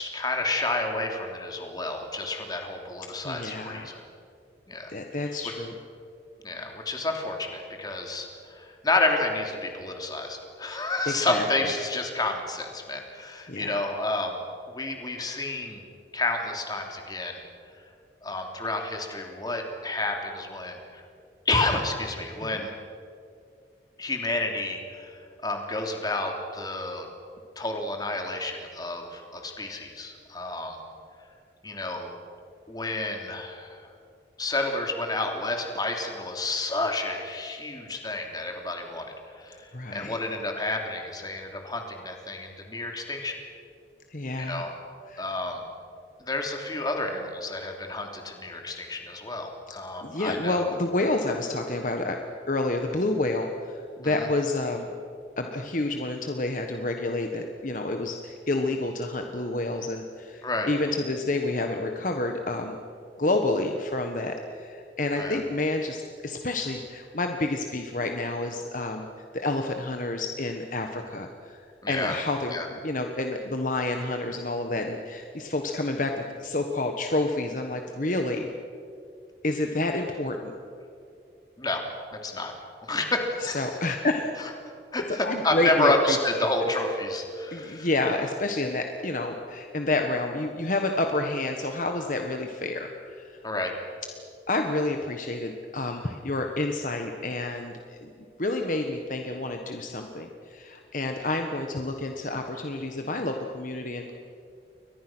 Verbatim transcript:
kinda shy away from it as well, just for that whole politicized Yeah, reason. Yeah. that that's Which true. yeah, which is unfortunate because not everything needs to be politicized. Some things Exactly. is just common sense, man. You Yeah. know, um, we we've seen countless times again, um, throughout history what happens when excuse me, when humanity, um, goes about the total annihilation of of species. Um, you know, when settlers went out west, bison was such a huge thing that everybody wanted. And what Right. ended up happening is they ended up hunting that thing into near extinction. You Yeah. know, um, there's a few other animals that have been hunted to near extinction as well. Um, Yeah, I well, the know. whales I was talking about uh, earlier, the blue whale, that Mhm. was um, a, a huge one until they had to regulate that, you know, it was illegal to hunt blue whales. And Right. even to this day, we haven't recovered um, globally from that. And I Right. think man just, especially my biggest beef right now is um, the elephant hunters in Africa and Yeah. how they're, Yeah. you know, and the lion hunters and all of that. And these folks coming back with so-called trophies. I'm like, really? Is it that important? No, it's not. So so how I've great never we understood the appreciate whole them. trophies. Yeah, especially in that, you know, in that realm. You you have an upper hand, so how is that really fair? Right. I really appreciated um, your insight and it really made me think and want to do something. And I'm going to look into opportunities in my local community and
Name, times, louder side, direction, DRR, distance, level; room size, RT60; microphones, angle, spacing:
voice 1, 0.0-4.0 4.7-4.9 6.4-14.4 14.7-15.8 16.1-17.4 18.2-21.0 21.4-22.7 24.0-27.1 27.6-30.8 31.6-32.1 32.7-33.9 34.4-43.4 44.4-44.8 45.2-45.6 46.2-50.8 54.0-54.3 60.4-60.7 65.2-65.4 71.8-72.2 72.5-72.7 81.6-81.8 82.1-82.5 82.8-83.7 84.9-87.9 93.4-93.7, left 2 dB, 20° left, 2 dB, 3.2 m, -30 dB
voice 2, 3.2-4.0 4.9-5.7 11.1-11.5 13.5-13.8 39.7-40.2 44.1-44.7 45.1-45.2 50.0-52.2 52.5-54.9 55.4-62.8 63.2-69.1 69.3-78.5 79.4-80.5 83.4-84.3 85.2-86.3 87.5-93.4 94.5-98.1 98.4-104.3, left 2 dB, 45° left, 4 dB, 1.4 m, -29 dB
30.0 x 23.5 x 6.2 m, 2.5 s
head